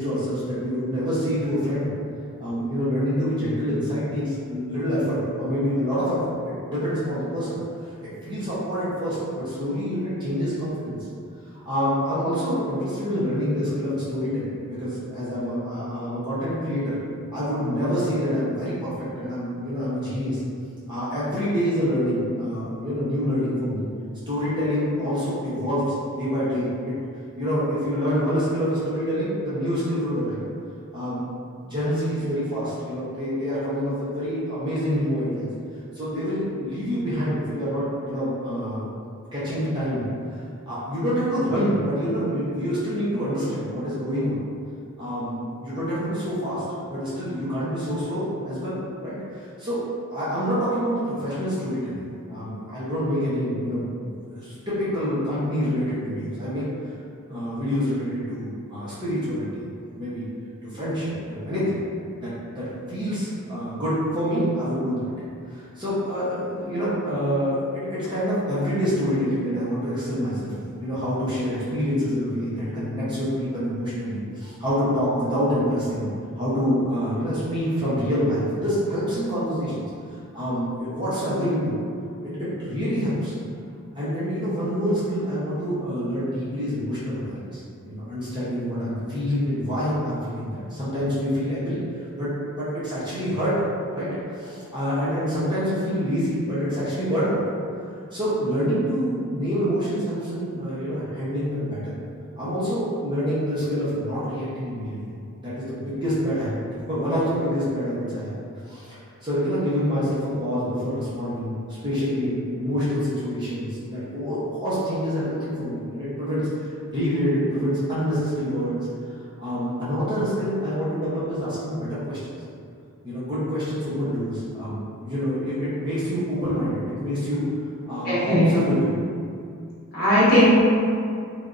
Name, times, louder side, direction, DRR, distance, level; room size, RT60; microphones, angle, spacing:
voice 1, 0.0-1.9 2.4-7.6 8.0-11.0 11.6-17.0 17.3-20.4 20.9-23.9 24.3-26.9 27.4-30.4 30.9-35.5 35.9-38.9 39.3-40.0 40.7-44.4 45.0-46.6 46.9-49.8 50.1-56.6 57.3-60.3 60.6-61.8 62.2-65.1 65.5-76.1 76.4-79.8 80.3-81.7 82.2-83.3 83.9-91.8 92.2-93.6 93.9-94.1 94.4-97.4 98.1-101.9 102.4-105.1 105.4-106.6 106.9-108.3 108.7-111.5 111.8-118.9 119.4-122.2 123.0-127.4 127.8-129.0, equal, 20° right, -11 dB, 0.8 m, -26 dB
voice 2, 128.0-128.7 129.9-130.5, equal, 45° left, -11 dB, 1.2 m, -18 dB
3.4 x 2.5 x 2.5 m, 2.4 s
head